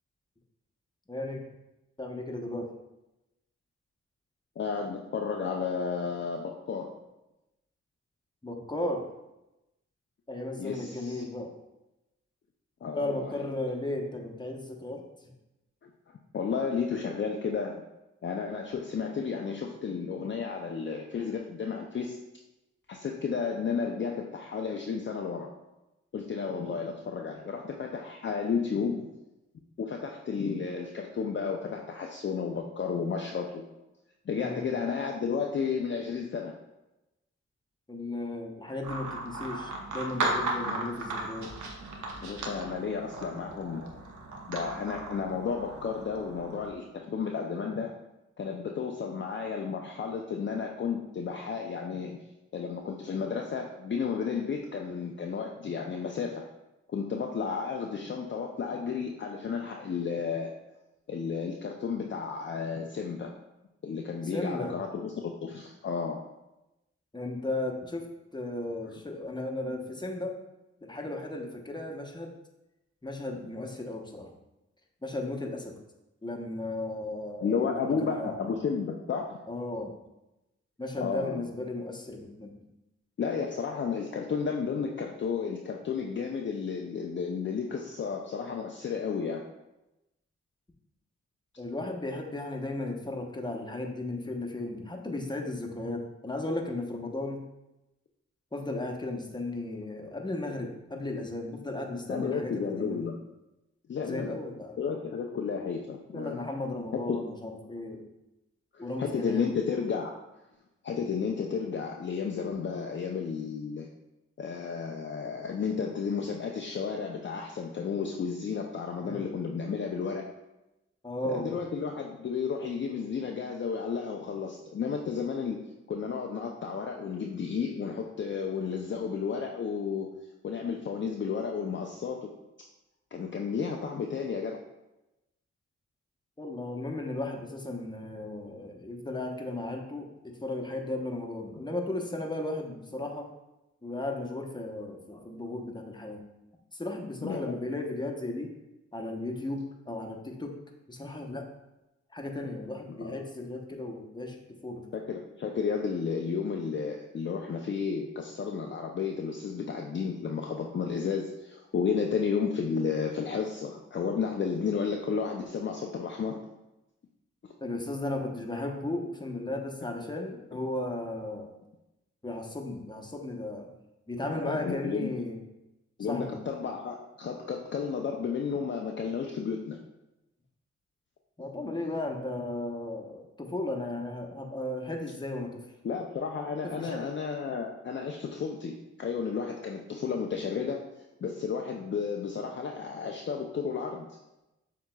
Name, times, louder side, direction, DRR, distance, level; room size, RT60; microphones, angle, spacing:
voice 1, 1.1-1.4 2.0-2.7 8.4-9.1 10.3-11.5 12.9-15.3 34.3-34.7 37.9-41.5 64.2-64.7 67.1-68.0 68.3-70.3 70.8-72.3 73.0-74.3 75.0-75.7 76.2-78.4 79.5-79.9 80.8-82.6 91.6-97.4 98.5-103.1 104.0-104.8 106.1-108.1 108.8-109.5 119.0-119.2 121.0-121.6 136.4-140.1 140.4-143.3 143.8-146.2 146.7-148.5 148.9-150.5 150.9-151.4 152.1-154.4 154.6-154.8 167.6-171.5 172.2-173.7 174.1-175.4 176.1-176.4 181.4-185.7 186.6-187.0, left 2 dB, 15° left, 2 dB, 0.8 m, -35 dB
voice 2, 4.6-6.9 10.6-11.2 12.8-13.3 15.8-15.9 16.3-17.8 18.2-22.2 22.9-25.5 26.1-29.1 29.8-33.6 34.3-36.6 40.6-40.8 42.2-43.9 44.5-47.9 48.4-52.2 52.5-56.5 56.9-60.5 61.1-63.3 63.8-66.2 68.9-69.0 77.4-79.4 81.0-81.4 83.2-89.4 102.1-103.1 103.9-104.3 104.8-106.5 107.1-107.2 108.7-110.1 110.8-113.9 114.4-120.2 121.3-125.6 125.9-130.1 130.4-132.3 133.1-134.6 147.2-147.5 152.9-153.2 154.9-166.4 174.4-175.1 176.0-179.8 185.8-190.8 191.2-194.1, left 6 dB, 40° left, 1 dB, 0.4 m, -32 dB
sound 1, 38.8-46.7, right 2 dB, 80° right, 0.7 m, -36 dB
7.1 x 2.9 x 2.3 m, 0.95 s
cardioid pair, 45°, 29 cm